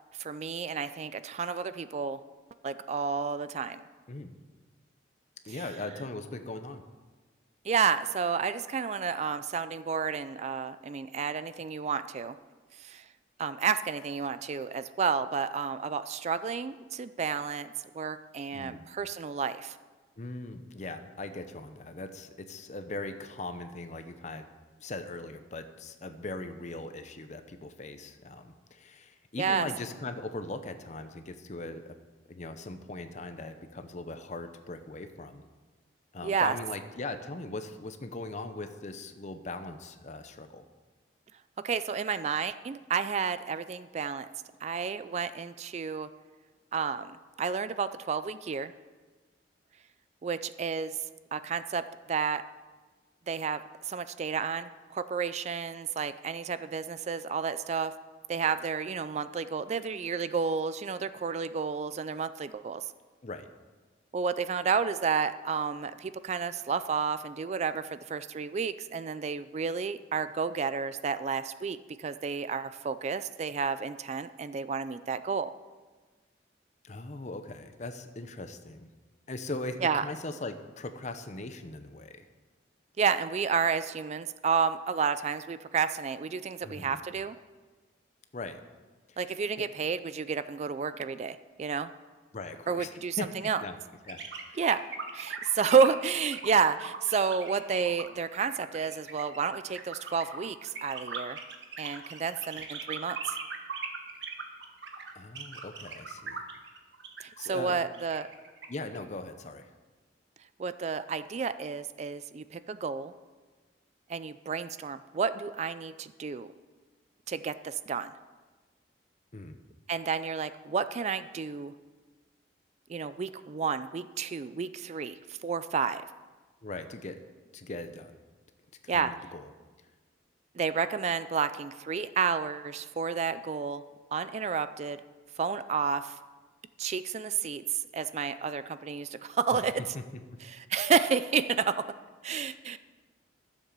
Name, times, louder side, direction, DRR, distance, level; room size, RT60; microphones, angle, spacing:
voice 1, 0.2-2.2 2.6-3.8 5.5-5.6 7.6-12.4 12.8-13.1 13.4-19.8 29.4-29.7 36.2-36.6 41.6-44.3 44.6-46.1 46.7-47.1 47.4-48.7 50.2-51.0 51.3-52.4 53.3-57.9 58.3-62.9 64.1-75.5 79.8-80.0 83.0-87.4 89.2-91.9 92.7-93.6 94.6-94.8 95.1-101.4 101.8-103.4 107.2-108.3 110.6-113.1 114.1-116.5 117.3-118.1 119.9-121.7 122.9-126.0 128.9-129.1 130.6-133.8 134.1-135.0 135.4-136.2 136.8-139.9 140.4-141.8 142.2-142.8, right 6 dB, 35° right, 14 dB, 0.3 m, -31 dB
voice 2, 5.5-6.8 18.5-18.9 20.2-24.5 24.8-32.0 32.3-35.4 36.1-40.7 63.2-63.5 76.8-78.9 79.3-82.2 86.6-87.0 88.3-88.6 89.1-89.2 89.6-89.7 92.3-93.3 93.6-93.8 94.1-94.2 94.5-94.6 105.1-106.4 107.4-107.8 108.7-109.7 119.3-119.6 126.6-127.2 127.5-128.2 128.8-129.5 139.9-140.0 140.3-140.4, left 2 dB, 40° left, 9 dB, 0.7 m, -40 dB
sound 1, 94.1-109.0, right 5 dB, 70° right, 1.3 m, -40 dB
12.0 x 7.3 x 6.7 m, 1.3 s
head